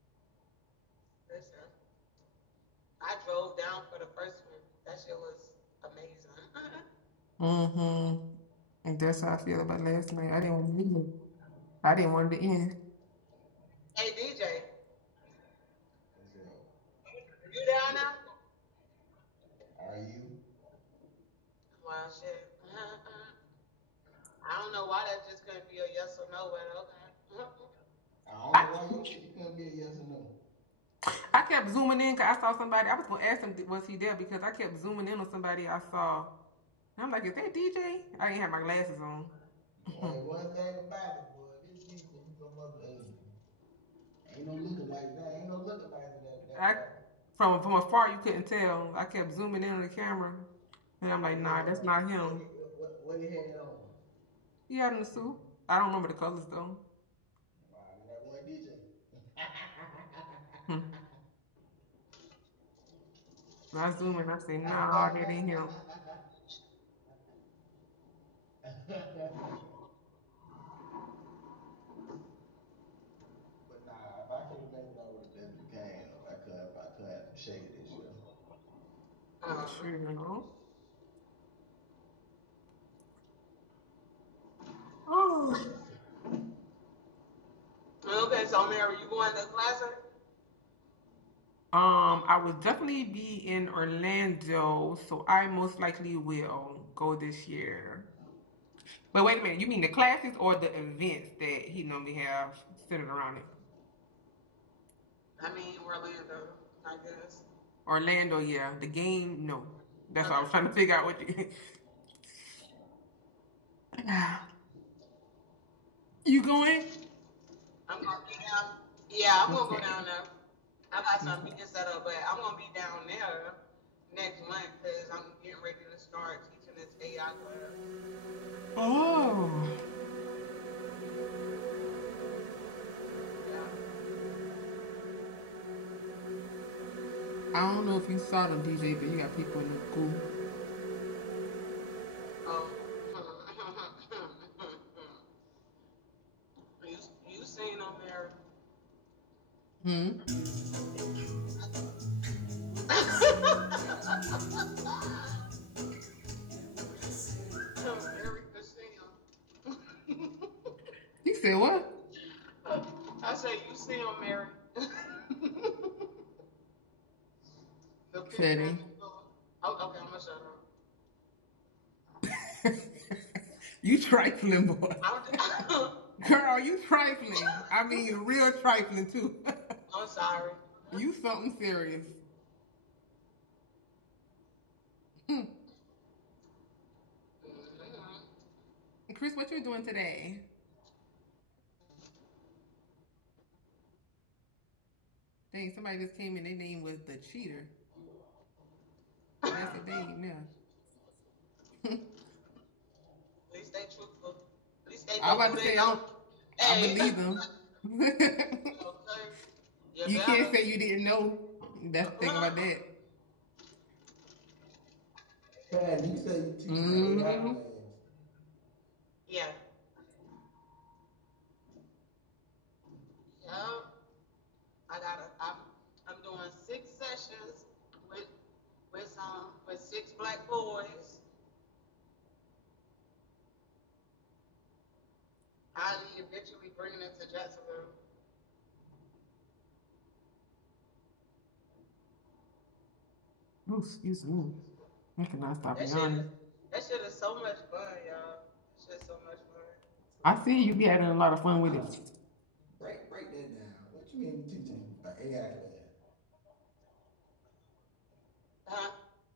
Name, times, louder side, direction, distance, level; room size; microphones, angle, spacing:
voice 1, 1.3-1.7 3.0-4.6 4.9-5.5 5.8-6.8 11.4-11.8 13.6-13.7 13.9-14.7 15.2-15.5 17.1-17.2 17.5-18.3 21.8-23.3 24.2-27.7 39.3-39.4 42.0-42.1 43.9-44.1 44.6-44.7 55.4-55.5 62.1-62.4 62.9-64.0 66.5-66.6 67.3-67.4 69.3-69.9 70.4-72.5 72.8-74.0 75.6-76.3 77.9-80.6 81.5-82.1 82.9-83.0 84.0-85.1 85.4-90.2 91.2-91.3 97.7-97.8 98.1-98.4 98.7-98.9 102.1-102.2 102.8-103.0 103.4-103.9 105.4-107.6 109.7-110.5 111.9-112.1 112.6-113.1 114.7-115.3 116.9-117.0 117.3-120.4 120.9-123.6 124.1-127.8 130.2-130.4 133.1-133.8 139.6-139.7 142.4-145.2 146.6-148.7 152.8-155.5 156.9-159.2 159.5-160.9 162.1-166.5 167.4-167.8 168.1-169.3 169.6-170.6 172.1-172.2 173.5-173.6 175.0-175.9 177.3-178.2 179.9-181.1 187.4-188.5 191.9-192.3 197.4-197.5 197.9-198.3 199.4-200.1 201.6-201.8 203.0-203.2 203.5-204.5 204.9-205.9 206.6-207.5 208.8-209.5 209.8-210.5 212.0-212.8 213.6-213.8 214.1-214.8 218.1-218.4 219.3-219.6 220.2-220.5 221.7-221.9 222.9-223.0 223.4-223.8 224.9-225.6 226.1-227.7 227.9-228.3 228.9-231.2 235.7-238.0 238.8-239.0 245.7-246.2 246.7-248.4 248.8-249.8 258.7-258.9, left 5 dB, 45° left, 1.0 m, -38 dB
voice 2, 7.4-8.2 8.8-11.1 11.8-12.7 28.5-28.6 31.0-36.3 37.0-39.3 39.9-40.2 46.6-46.7 47.4-50.4 51.0-52.4 54.7-55.4 55.7-56.8 60.7-60.8 63.7-65.7 79.8-80.4 85.1-85.6 91.7-98.0 98.9-102.5 102.9-103.4 107.9-109.7 110.1-111.7 112.3-112.6 114.0-114.4 116.2-116.8 121.2-121.3 128.8-129.8 137.5-140.2 149.8-150.1 161.2-161.8 168.4-168.8 172.2-172.8 173.1-173.2 173.6-175.0 176.2-179.5 180.9-182.1 185.3-185.5 189.2-190.4 195.5-197.7 199.5-200.4 201.8-202.0 205.2-205.9 206.6-207.4 207.8-208.7 210.1-211.4 211.7-212.8 216.7-217.5 243.7-244.5 245.2-246.2 250.2-251.8, left 2 dB, 25° left, 0.6 m, -30 dB
voice 3, 19.7-20.3 28.3-30.3 39.8-43.2 44.2-46.9 51.2-52.0 52.2-53.9 57.6-58.8 59.4-60.6 64.0-64.3 64.6-66.2 68.6-69.5 73.7-78.2 211.6-211.7 215.7-217.9 250.2-250.7 251.6-251.9 252.8-255.9, right 2 dB, 10° left, 3.6 m, -42 dB
sound 1, 126.2-126.4 127.0-143.1, right 2 dB, 45° right, 0.6 m, -40 dB
Human voice / Acoustic guitar, 150.3-158.3, equal, 25° right, 5.7 m, -39 dB
24.5 x 13.0 x 2.3 m
omnidirectional pair, 1.1 m